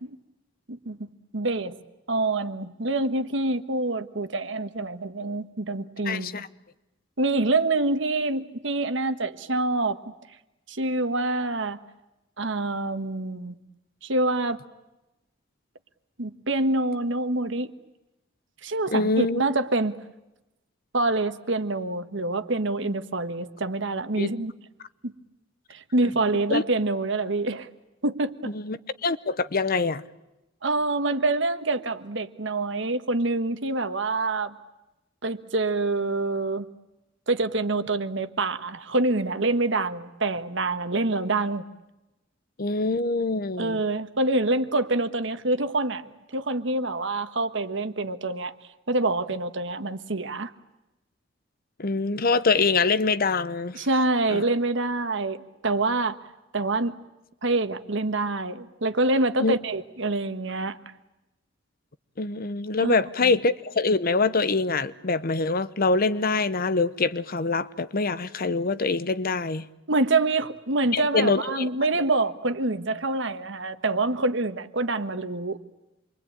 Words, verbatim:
เบสออนเรื่องที่พี่พูดปูใจแอนใช่ไหมเป็นเรื่องดนตรีใช่ใช่มีอีกเรื่องหนึ่งที่ที่น่าจะชอบชื่อว่าอืมชื่อว่าเปียโนโนโมริชื่อภาอืษาอังกฤษน่ามจะเป็น Forest Piano หรือว่า Piano in the Forest จำไม่ได้ละมีมี Forest และ Piano นี่แหละพี่ อืมมันเป็นเรื่องเกี่ยวกับยังไงอ่ะเออมันเป็นเรื่องเกี่ยวกับเด็กน้อยคนหนึ่งที่แบบว่าไปเจอไปเจอเปียโนตัวหนึ่งในป่าคนอื่นน่ะเล่นไม่ดังแต่นางอะเล่นแล้วดังอืเออมคนอื่นเล่นกดเปียโนตัวเนี้ยคือทุกคนอ่ะทุกคนที่แบบว่าเข้าไปเล่นเปียโนตัวเนี้ยก็จะบอกว่าเปียโนตัวเนี้ยมันเสีย อืมเพราะว่าตัวเองอ่ะเล่นไม่ดังใช่อ่ะเล่นไม่ได้แต่ว่าแต่ว่าพระเอกอะเล่นได้แล้วก็เล่นมาตั้งแต่เด็อืมกอะไรอย่างเงี้ยอืมอืมแล้วแบบพระเอกได้บอกคนอื่นไหมว่าตัวเองอ่ะแบบหมายถึงว่าเราเล่นได้นะหรือเก็บเป็นความลับแบบไม่อยากให้ใครรู้ว่าตัวเองเล่นได้เหมือนจะมีเหมือนจะเปียโนแบบว่าตัวนี้ไม่ได้บอกคนอื่นจะเท่าไหร่นะคะแต่ว่าคนอื่นน่ะก็ดันมารู้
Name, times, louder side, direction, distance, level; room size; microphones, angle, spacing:
voice 1, 0.7-1.7 2.1-6.3 7.2-10.0 10.7-11.8 12.4-13.6 14.0-14.6 16.2-17.7 18.6-20.0 20.9-24.5 25.0-25.1 25.7-27.7 28.0-28.5 30.6-34.6 35.2-36.7 37.3-41.6 43.6-48.5 48.9-50.5 53.7-55.4 55.6-56.2 56.5-56.9 57.4-60.8 62.8-62.9 63.2-63.3 69.9-75.6, right 2 dB, 70° right, 1.5 m, -26 dB
voice 2, 6.1-6.5 18.9-19.4 24.2-24.3 26.5-26.6 28.5-30.0 42.6-43.8 51.8-53.9 54.3-54.4 59.4-59.5 62.2-69.7 70.9-71.7 71.9-72.0, left 3 dB, 50° left, 0.9 m, -24 dB
27.5 x 23.5 x 8.9 m
head